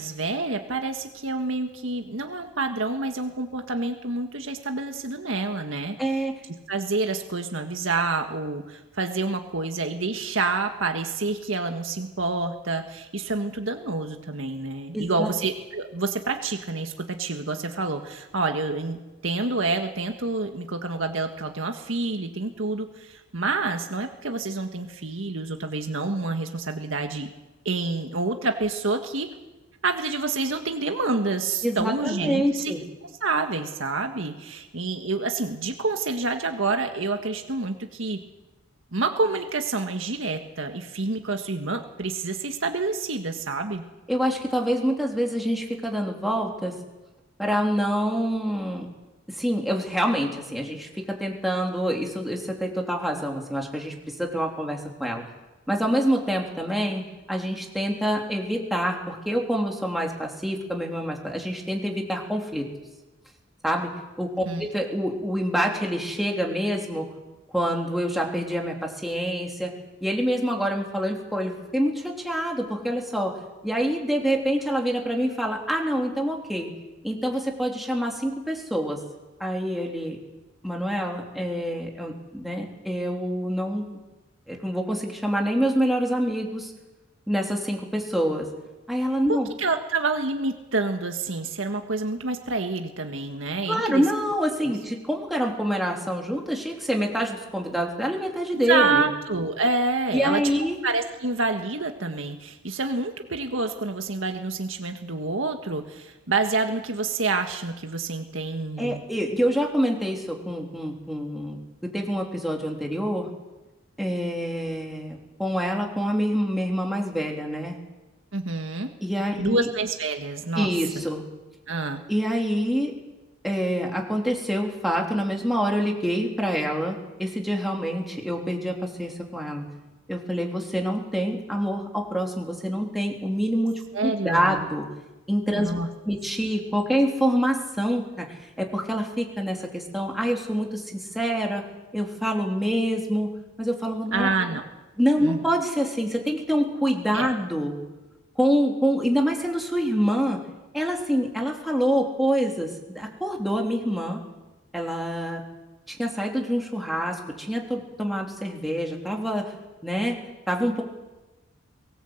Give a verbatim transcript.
velha, parece que é um meio que não é um padrão, mas é um comportamento muito já estabelecido nela, né, É. de fazer as coisas, não avisar ou fazer uma coisa e deixar parecer que ela não se importa, isso é muito danoso também, né. Igual Exato. você você pratica, né, escuta ativa, igual você falou: "Olha, eu entendo ela, eu tento me colocar no lugar dela, porque ela tem uma filha e tem tudo, mas não é porque vocês não têm filhos ou talvez não uma responsabilidade em outra pessoa que a vida de vocês não tem demandas tão urgentes e Exatamente. responsáveis, sabe. E eu, assim, de conselho já de agora, eu acredito muito que uma comunicação mais direta e firme com a sua irmã precisa ser estabelecida, sabe. Eu acho que talvez muitas vezes a gente fica dando voltas para não sim, eu realmente, assim, a gente fica tentando isso isso você tem total razão, assim, eu acho que a gente precisa ter uma conversa com ela. Mas ao mesmo tempo também, a gente tenta evitar, porque eu como eu sou mais pacífica, meu irmão é mais pa a gente tenta evitar conflitos, sabe. O Hum. conflito é o o embate ele chega mesmo quando eu já perdi a minha paciência, e ele mesmo agora me falou, ele ficou ele: "Fiquei muito chateado, porque olha só", e aí de repente ela vira para mim e fala: "Ah não, então ok, então você pode chamar cinco pessoas". Aí ele: "Manuela, eh, eu, né, eu não eu não vou conseguir chamar nem meus melhores amigos nessas cinco pessoas". Aí ela: Por que "Não". que ela estava limitando, assim, se era uma coisa muito mais pra ele também, né, ele que Claro, decidia não, assim, de como era uma comemoração juntas, tinha que ser metade dos convidados dela e metade dele. Exato, é, E ela tipo aí parece que invalida também. Isso é muito perigoso quando você invalida um sentimento do outro, baseado no que você acha, no que você entende. É, e e eu já comentei isso com com com teve um episódio anterior, eh, com ela, com a minha irm minha irmã mais velha, né. Uhum. E duas aí mais velhas, nossa. isso. Hã. E aí, eh, aconteceu o fato, na mesma hora eu liguei pra ela, esse dia realmente eu perdi a paciência com ela. Eu falei: "Você não tem amor ao próximo, você não tem o mínimo de Sério? cuidado em Nossa. transmitir qualquer informação", ca é porque ela fica nessa questão: "Ai, eu sou muito sincera, eu falo mesmo", mas eu falo: "Manuela, Ah, não, não. não Hum. pode ser assim, você tem que ter um É. cuidado com com ainda mais sendo sua irmã". Ela, assim, ela falou coisas acordou a minha irmã, ela tinha saído de um churrasco, tinha to tomado cerveja, estava, né, estava um pouco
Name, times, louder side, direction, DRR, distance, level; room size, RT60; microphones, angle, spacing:
voice 1, 0.0-5.9 6.7-27.3 27.6-29.3 29.8-32.7 33.2-38.2 38.9-43.8 64.4-64.7 89.3-94.0 98.5-100.4 100.8-109.0 118.3-118.9 119.4-120.7 121.7-122.0 133.9-134.7 135.5-135.9 144.1-144.6 145.2-145.4 147.1-147.3, right 3 dB, 85° right, 5 dB, 1.7 m, -28 dB
voice 2, 6.0-6.3 14.9-15.3 31.6-32.8 44.1-46.8 47.4-48.9 49.3-55.2 55.7-57.0 57.3-62.7 63.6-63.9 64.2-67.1 67.5-69.7 70.0-73.4 73.6-76.7 77.0-79.0 79.4-80.2 80.6-83.8 84.5-86.7 87.3-88.5 88.9-89.5 93.7-99.0 100.1-100.8 108.8-113.3 114.0-117.8 119.0-119.7 120.5-121.2 122.1-122.9 123.4-129.7 130.1-134.9 135.3-135.7 136.0-141.6 141.9-143.3 143.6-144.3 145.0-147.8 148.4-150.4 150.7-154.2 154.7-155.4 155.9-159.5 159.8-160.2 160.5-160.8, equal, ahead, 0 dB, 3.3 m, -26 dB
23.0 x 19.0 x 8.1 m, 1.1 s
head